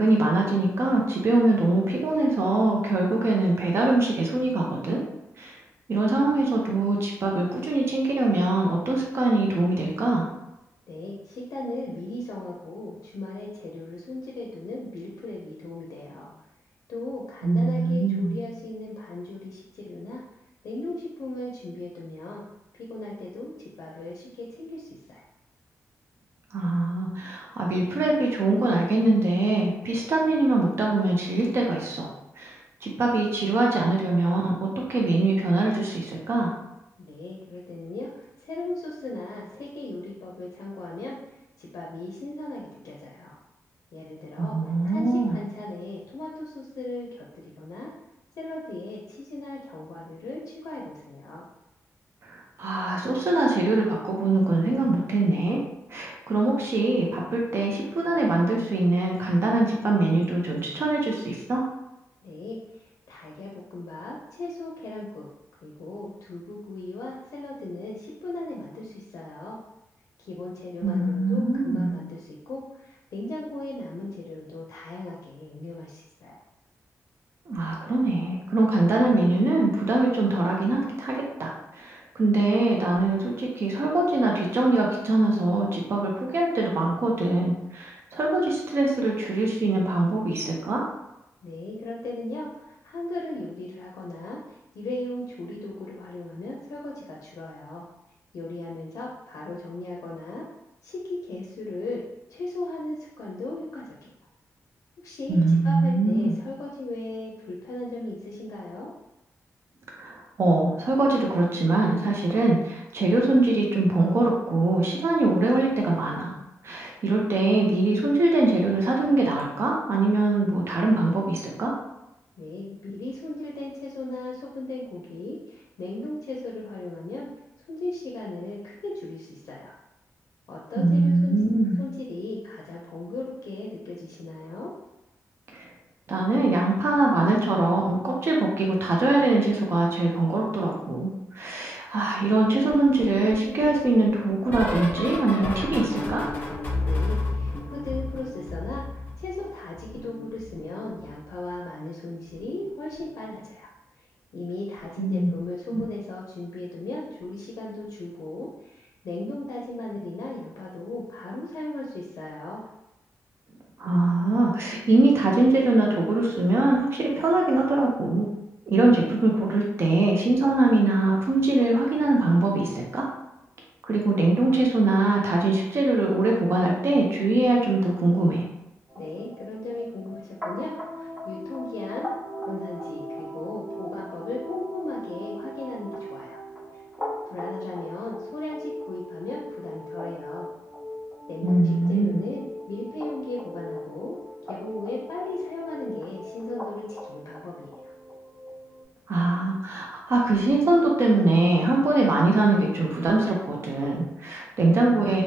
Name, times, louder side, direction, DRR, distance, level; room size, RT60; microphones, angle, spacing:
voice 1, 0.0-5.0 5.4-5.6 5.9-10.3 17.4-18.4 26.5-32.1 32.4-36.5 44.4-45.4 52.2-55.6 55.9-61.6 70.8-72.0 77.5-90.8 105.3-106.4 110.0-116.3 116.6-121.7 130.7-131.8 135.5-135.7 136.1-146.2 155.0-155.3 155.7-155.8 163.8-168.3 168.7-173.0 173.8-178.5 191.4-192.2 199.1-205.2, right 2 dB, 45° right, -1 dB, 0.4 m, -23 dB
voice 2, 10.9-16.3 16.9-20.2 20.6-22.4 22.9-25.2 37.0-41.2 41.6-43.4 43.9-44.6 44.8-47.9 48.4-51.4 62.2-65.3 65.6-69.6 70.2-76.4 91.4-97.9 98.3-100.4 100.8-102.0 102.3-104.1 105.0-108.9 122.4-127.3 127.7-129.7 130.5-131.4 131.8-134.7 146.8-153.7 154.3-162.6 179.0-182.1 182.5-186.4 187.2-190.5 191.3-194.2 194.5-197.8, left 2 dB, 70° left, -2 dB, 0.4 m, -36 dB
sound 1, 142.7-149.5 149.7-151.3 152.3-152.7 152.9-153.3 154.8-155.1 155.4-155.7 157.2-157.3, left 2 dB, 30° left, 0.7 m, -32 dB
sound 2, 178.9-198.8, left 1 dB, ahead, 0.8 m, -38 dB
3.1 x 2.0 x 2.7 m, 0.90 s
wide cardioid pair, 155°, 6 cm